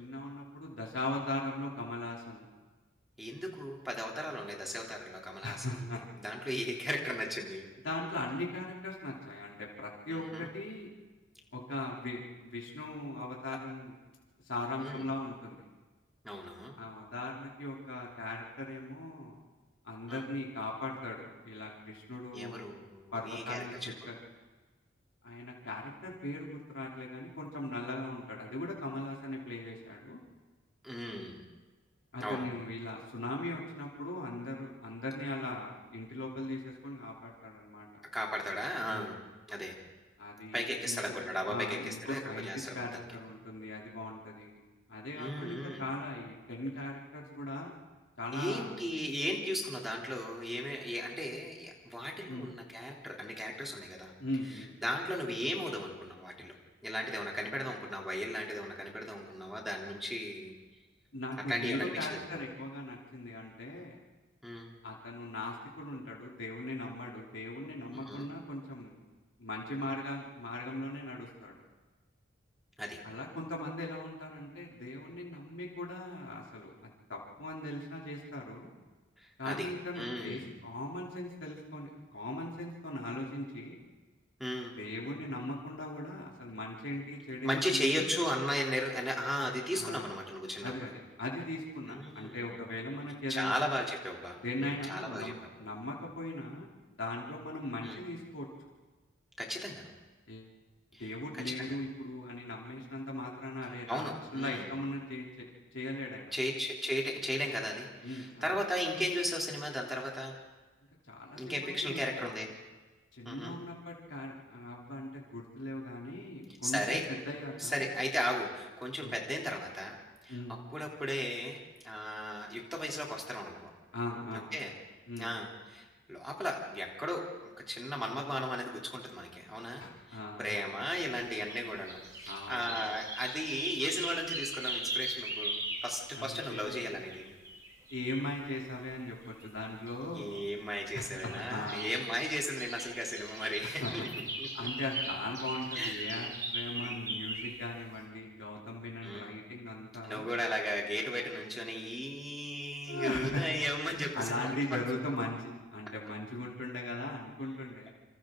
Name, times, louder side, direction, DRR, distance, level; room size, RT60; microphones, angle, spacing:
voice 1, 0.0-2.5 5.4-6.0 7.8-10.9 11.5-14.0 14.5-15.6 16.8-19.4 19.8-22.7 23.1-24.2 25.2-30.2 32.1-38.0 38.9-39.1 40.2-41.0 41.5-44.6 44.9-47.7 48.2-48.8 52.3-52.5 54.2-54.7 61.1-64.0 64.8-69.0 69.4-71.6 73.0-78.7 79.4-83.7 84.8-88.1 89.7-90.1 90.6-93.6 94.4-98.5 100.3-100.5 101.0-106.3 108.0-108.5 111.1-112.4 113.1-117.9 119.0-119.2 120.3-120.6 123.9-124.5 125.1-125.3 129.8-130.7 132.3-132.9 136.1-137.0 137.9-140.4 140.9-141.9 143.8-144.1 144.5-150.3 152.9-153.5 154.1-157.9, left 2 dB, 80° left, -3 dB, 3.5 m, -39 dB
voice 2, 3.2-5.6 6.2-7.7 10.1-10.5 14.8-15.0 16.2-16.8 20.1-20.2 22.3-23.9 30.8-31.4 32.2-32.5 38.1-39.2 39.5-39.7 40.5-43.0 45.2-45.9 48.3-54.1 54.5-56.5 56.8-60.5 61.5-62.2 64.4-64.7 68.1-68.3 72.8-73.0 79.2-79.7 80.0-80.5 84.4-84.7 87.4-90.7 91.9-92.6 93.3-95.3 97.8-98.0 99.4-99.9 100.9-101.0 101.6-101.7 103.9-104.7 106.3-110.4 111.3-112.5 113.2-113.6 116.6-117.0 117.6-119.9 120.2-120.4 120.7-121.6 121.8-123.7 124.5-124.7 125.2-137.3 140.1-144.1 144.4-144.7 145.7-146.0 146.7-147.0 149.0-149.3 150.0-154.3, equal, ahead, -2 dB, 3.3 m, -36 dB
sound 1, 131.0-138.2 139.2-139.5 139.7-140.4 140.8-147.6, right 1 dB, 15° right, 3.0 m, -39 dB
27.5 x 27.0 x 3.9 m, 1.3 s
head